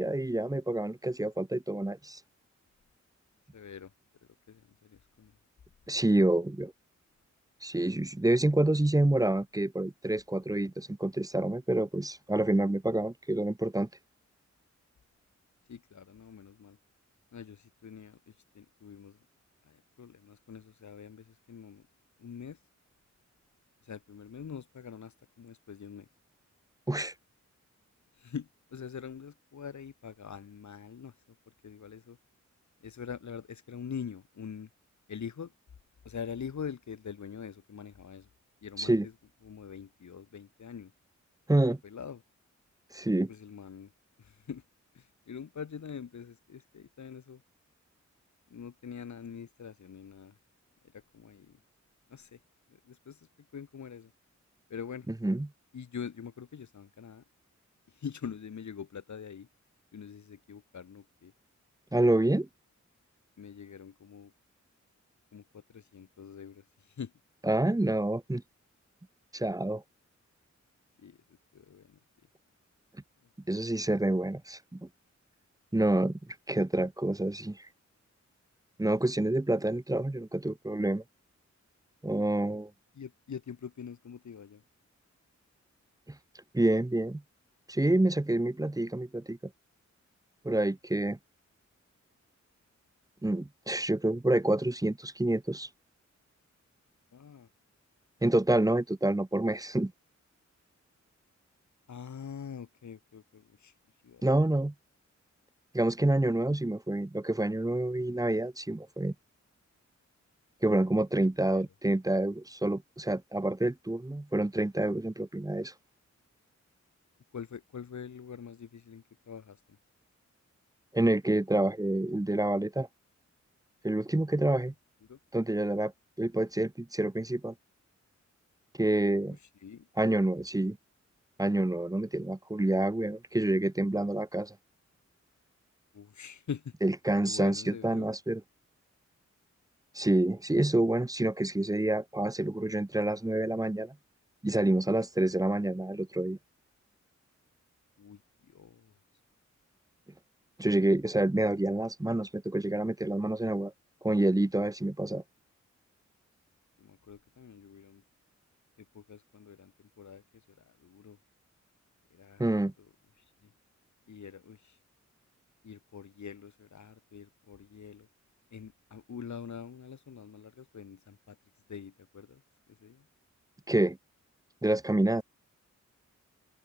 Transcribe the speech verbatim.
Y ahí ya me pagaban lo que hacía falta y todo nice. Severo, severo que sean serios con eso. Sí, obvio. Sí, sí, sí. De vez en cuando sí se demoraban, que por ahí tres, cuatro días en contestarme, pero pues a la final me pagaban, que era lo importante. Sí, claro, no, menos mal. No, yo sí tenía, uish, ten- tuvimos ay, problemas con eso, o sea, habían veces que no, un mes, o sea, el primer mes no nos pagaron hasta como después de un mes. Uf, O sea, eso era un descuadre y pagaban mal, no sé, porque igual eso, eso era, la verdad, es que era un niño, un, el hijo, o sea, era el hijo del que, del dueño de eso que manejaba eso, y era un man sí. de como de veintidós veinte años, Ah, un pelado, y sí. pues el man, era un parche también, pues es que, es que ahí también eso no tenía nada de administración ni nada. Era como ahí, no sé. de- Después te explico bien cómo era eso. Pero bueno, Ujú. y yo, yo me acuerdo que yo estaba en Canadá y yo no sé, me llegó plata de ahí. Yo no sé si se equivocaron o qué. ¿A lo bien? Me llegaron como, como cuatrocientos euros. Ah, no. Chao. Sí, eso estuvo bueno, sí. Eso sí se re buenas. No, qué otra cosa así. No, cuestiones de plata en el trabajo, yo nunca tuve problema. Oh, ¿Y a, y a ti en propinas cómo te iba allá? bien, bien. Sí, me saqué mi platica, mi platica. Por ahí que, mm, yo creo que por ahí cuatrocientos quinientos. Ah, En total, ¿no? En total, no por mes. ah, ok, ok, ok. Ush, ush, iba No, bien. no. Digamos que en Año Nuevo sí me fue. Lo que fue Año Nuevo y Navidad sí me fue. Que fueron como treinta treinta euros. Solo, o sea, aparte del turno, fueron treinta euros en propina de eso. ¿Y cuál fue, cuál fue el lugar más difícil en que trabajaste? En el que trabajé, el de la baleta. El último que trabajé, ¿Seguro? donde ya era el, pizze- el pizzero principal. Que Uy, sí. Año Nuevo, sí. Año Nuevo no me tiene una culiada, weón. Que yo llegué temblando a la casa. Uy, Del qué bueno cansancio tan severo. áspero. Sí, sí, eso bueno, sino que sí ese día, pa, se lo juro, yo entré a las nueve de la mañana y salimos a las tres de la mañana del otro día. Uy, Dios. Yo llegué, o sea, me dolían las manos, me tocó llegar a meter las manos en agua con hielito a ver si me pasaba. Yo me acuerdo que también hubieron épocas cuando eran temporada que eso era duro. Era Mm, harto. Uy, sí. Y era, uy, ir por hielo, eso era harto, ir por hielo. En, a- una, una, una de las zonas más largas fue en San Patrick's Day, ¿te acuerdas? Ese día. ¿qué? De las caminadas.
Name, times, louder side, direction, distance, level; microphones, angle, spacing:
voice 1, 0.0-2.2 5.9-6.7 7.6-13.9 26.9-27.1 38.8-39.1 41.5-41.8 42.9-43.3 55.2-55.5 61.9-62.5 67.4-68.4 69.3-69.8 73.5-74.9 75.7-76.2 76.5-77.7 78.8-81.0 82.0-82.7 86.5-87.2 87.7-89.4 90.4-91.2 93.2-95.7 98.2-99.9 104.2-104.7 105.7-109.1 110.6-115.7 120.9-122.9 123.8-124.7 125.3-125.9 126.2-127.5 128.8-129.4 130.0-130.8 131.4-134.5 136.8-138.4 139.9-143.9 144.4-146.4 150.6-153.7 154.0-155.2 162.4-162.7 173.7-174.0 174.6-175.2, right 1 dB, 10° right, 1.3 m, -28 dB
voice 2, 3.5-3.9 4.5-5.3 15.7-16.8 17.3-19.2 19.6-21.8 22.2-22.6 23.8-26.1 28.2-31.1 31.6-32.2 32.8-34.7 35.1-35.5 36.0-38.3 38.6-39.1 39.4-40.9 41.7-42.2 43.3-43.9 44.2-44.6 44.9-47.4 48.5-50.3 50.9-51.6 52.1-52.4 52.8-53.3 53.5-54.1 54.7-55.1 55.7-57.2 57.9-59.5 59.9-61.3 63.4-64.3 65.3-67.1 71.0-71.2 71.5-72.0 73.5-73.9 82.9-84.6 97.1-97.5 101.9-103.7 104.0-104.2 111.5-111.6 117.3-119.6 125.1-125.2 129.6-129.9 135.9-136.7 137.2-138.1 148.0-148.9 156.8-158.0 158.9-160.2 160.5-161.2 162.1-162.5 163.4-163.5 164.1-164.8 165.6-168.1 168.5-171.4 171.7-172.4 172.7-173.0, left 7 dB, 75° left, 3.4 m, -44 dB
wide cardioid pair, 140°, 29 cm